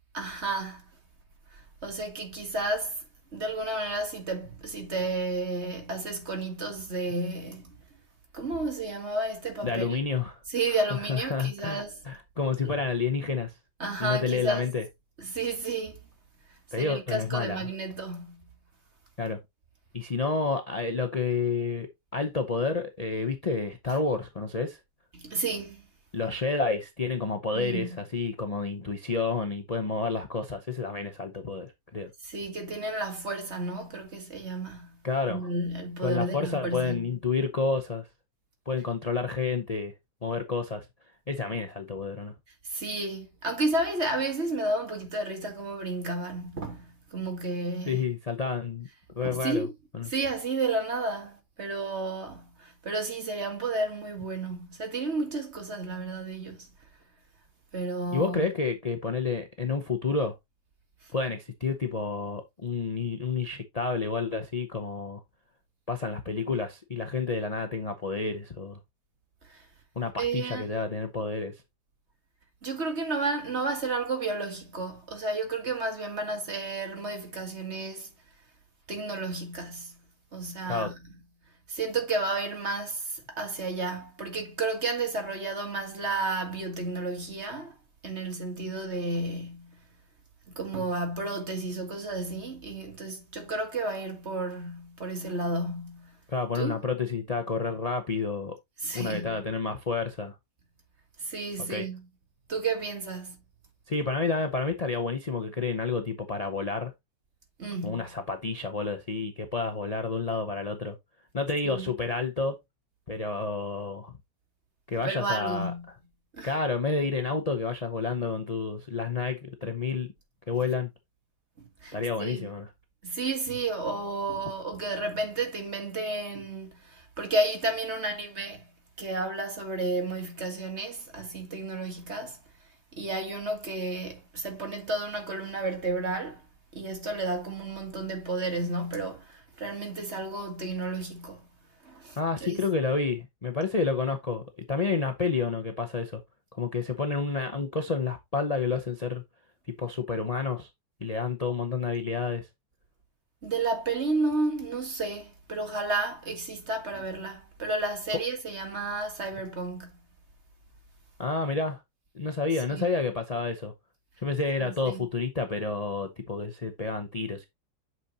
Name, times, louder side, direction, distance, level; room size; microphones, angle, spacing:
voice 1, 0.1-0.8 1.8-3.0 3.3-7.8 8.3-10.0 10.5-12.0 12.6-12.8 13.8-14.7 15.2-16.0 16.7-18.4 25.1-25.8 27.5-28.0 32.2-35.0 35.3-37.1 42.7-48.1 49.2-49.7 50.1-56.7 57.7-58.5 69.5-69.6 70.2-70.6 72.6-78.1 78.9-80.0 80.3-81.0 81.7-87.7 88.0-89.8 90.5-96.2 96.5-96.8 98.8-99.4 101.2-102.0 102.5-103.4 107.6-108.0 111.6-111.9 115.0-115.9 116.3-116.5 121.8-122.5 123.0-128.7 129.0-132.4 132.9-136.4 136.7-141.4 141.8-142.6 153.4-159.9 162.7-162.9 164.6-165.1, right 2 dB, 40° right, 1.9 m, -32 dB
voice 2, 9.6-10.4 11.1-11.8 12.1-13.5 14.0-14.8 16.7-17.7 19.2-19.4 19.9-24.8 26.1-32.1 35.0-35.5 36.0-38.1 38.7-39.9 40.2-40.8 41.3-42.3 47.9-48.9 49.2-49.7 49.9-50.1 58.1-60.3 61.1-65.2 65.9-68.8 70.0-71.5 80.7-80.9 96.3-98.6 98.9-100.3 101.6-101.9 103.9-106.9 107.8-111.0 111.3-112.6 113.1-114.2 114.9-115.7 116.4-120.1 120.5-120.9 121.9-122.7 142.2-146.2 146.6-149.2 149.8-150.7 151.0-152.5 161.2-161.8 162.1-163.7 164.2-167.4, left 4 dB, 30° left, 0.7 m, -29 dB
8.2 x 6.2 x 2.8 m
omnidirectional pair, 1.8 m